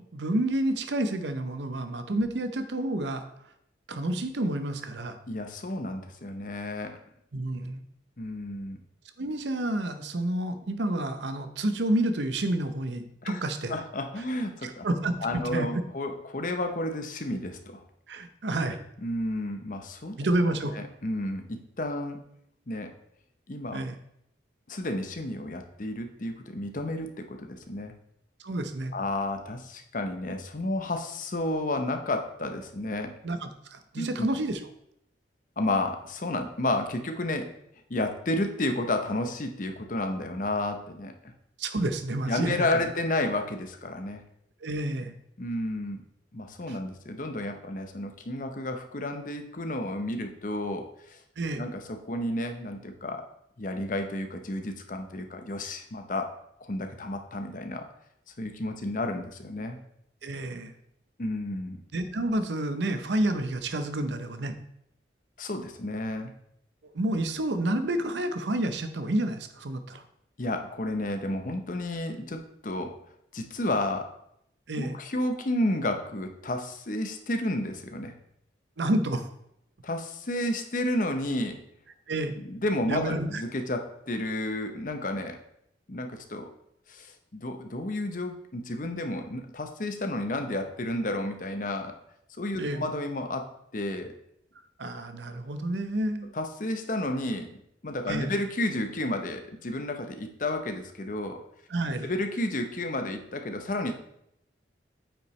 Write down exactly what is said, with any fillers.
文芸に近い世界のものはまとめてやっちゃった方が楽しいと思いますから、いや、そうなんですよね。うん、うん。そういう意味じゃ、その今はあの通帳を見るという趣味の方に特化してそっか。なってあいて、の、ここれはこれで趣味ですと。はい、うーん、まあそうです認めましょう。ね。うん、一旦ね、今、ええ、すでに趣味をやっているっていうことを認めるってことですね。そうですね。ああ、確かにね、その発想はなかったですね。なかったですか？実際楽しいでしょ？あ、まあ、そうなんまあ結局ね、やってるっていうことは楽しいっていうことなんだよなってね。そうですね、間やめられ違いなく。てないわけですからね。ええ、うーん、まあそうなんですよ。どんどんやっぱね、その金額が膨らんでいくのを見ると、ええ、なんかそこにね、なんていうか、やりがいというか充実感というか、よし、またこんだけ貯まったみたいな、そういう気持ちになるんですよね。えうん。え。で、なおかつね、ファイヤーの日が近づくんであればね、そうですね。もういっそなるべく早くファイヤーしちゃった方がいいんじゃないですか、そうなったら。いや、これね、でも本当にちょっと、実は目ええ、標金額達成してるんですよね。なんと、達成してるのに、ええ、でもまだやめられない。続けちゃってる、なんかね、なんかちょっと、どどういうじょう自分でも、ん達成したのになんでやってるんだろうみたいな、そういう戸ええ。惑いもあって、ああ、なるほどね。達成したのに、ま、だからレベええ、ルきゅうじゅうきゅうまで自分の中で行ったわけですけど、レベはい。ルきゅうじゅうきゅうまで行ったけど、さらに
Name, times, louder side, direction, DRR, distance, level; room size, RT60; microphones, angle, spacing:
voice 1, 0.0-3.3 3.9-5.2 7.3-7.8 9.2-13.7 14.6-15.7 18.1-18.8 20.2-20.8 23.7-24.0 28.4-29.0 33.2-34.6 41.6-42.7 44.6-45.2 46.7-46.8 51.4-51.6 60.2-60.7 61.9-64.5 66.8-70.0 74.7-75.0 78.8-79.3 82.1-82.3 82.9-83.4 92.6-92.8 94.8-96.3 98.1-98.3 101.7-102.1, right 1 dB, 75° right, 9 dB, 0.7 m, -29 dB
voice 2, 5.3-7.0 8.2-8.8 13.2-13.4 13.7-14.9 15.2-17.8 19.0-20.2 20.7-22.2 22.7-22.9 23.5-23.8 24.7-27.9 28.9-33.2 34.0-34.3 35.6-37.5 37.9-41.3 42.3-44.2 45.4-46.0 46.3-51.2 51.6-53.2 53.6-57.9 58.4-59.8 61.2-61.8 65.4-66.3 70.4-72.9 73.3-74.1 74.8-78.2 79.8-81.6 82.4-85.4 85.9-86.5 86.9-92.0 92.4-94.2 96.3-97.5 97.8-101.4 102.0-103.9, left 1 dB, 45° left, 6 dB, 0.8 m, -31 dB
8.6 x 5.6 x 3.2 m, 0.76 s
head